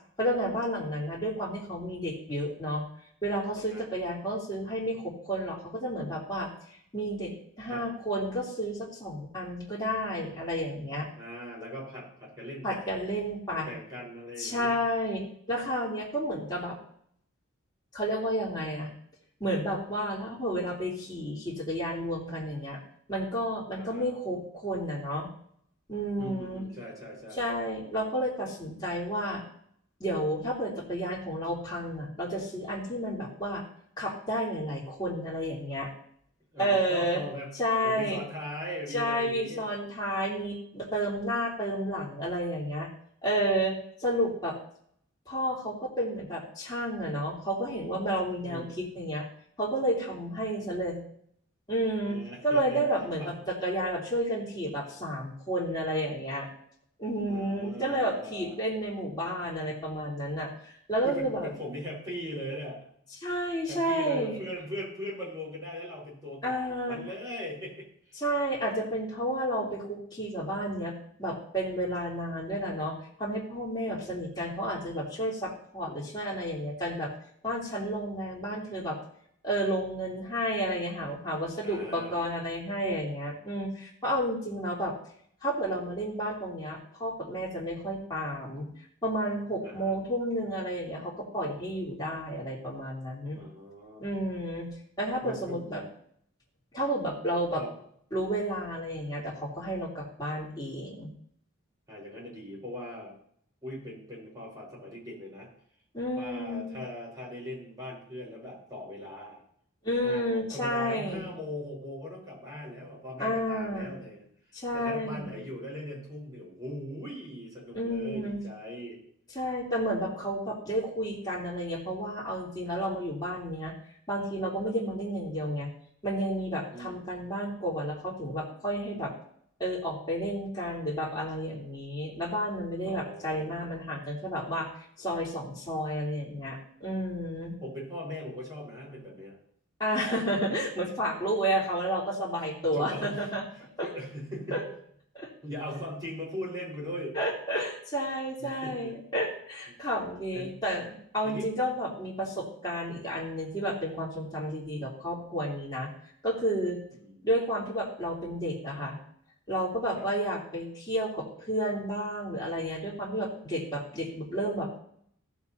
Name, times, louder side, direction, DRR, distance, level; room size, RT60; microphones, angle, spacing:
voice 1, 0.2-2.8 3.2-6.5 6.9-11.1 12.6-13.7 14.4-16.8 17.9-18.9 19.4-22.8 23.1-25.3 25.9-26.7 27.3-29.4 30.0-33.6 34.0-35.9 36.6-37.2 37.6-38.2 38.9-42.9 43.2-44.5 45.3-49.2 49.6-51.0 51.7-56.5 57.0-61.5 63.2-64.4 66.4-67.0 68.2-70.9 71.2-77.1 77.4-79.0 79.4-85.0 85.4-88.7 89.0-93.4 94.0-94.7 95.0-95.8 96.7-97.6 98.1-101.1 105.9-106.8 109.8-111.3 113.2-114.0 114.5-115.4 117.7-118.4 119.3-123.7 124.1-125.7 126.0-129.1 129.6-134.7 135.0-137.6 139.8-143.4 143.8-143.9 144.5-144.6 145.1-145.3 147.1-155.9 156.2-156.8 157.2-159.0 159.5-164.8, equal, 20° left, -6 dB, 3.2 m, -31 dB
voice 2, 11.2-12.8 13.5-14.8 23.7-24.0 26.2-27.4 36.5-39.7 48.4-48.8 52.0-52.8 53.2-53.4 57.2-58.5 61.0-62.9 63.7-68.2 73.8-74.2 81.6-82.2 89.6-89.9 93.3-94.0 95.2-95.8 97.6-97.7 101.9-103.1 103.6-105.5 106.2-109.4 110.0-114.2 114.7-119.0 126.7-127.0 132.8-133.5 137.6-139.4 142.7-143.3 143.5-144.7 145.4-147.2 148.4-148.9 149.7-149.8 150.3-150.6 151.2-151.5 157.0-157.2 160.0-160.1, left 1 dB, 20° right, -4 dB, 4.8 m, -40 dB
16.0 x 7.6 x 2.9 m, 0.65 s
head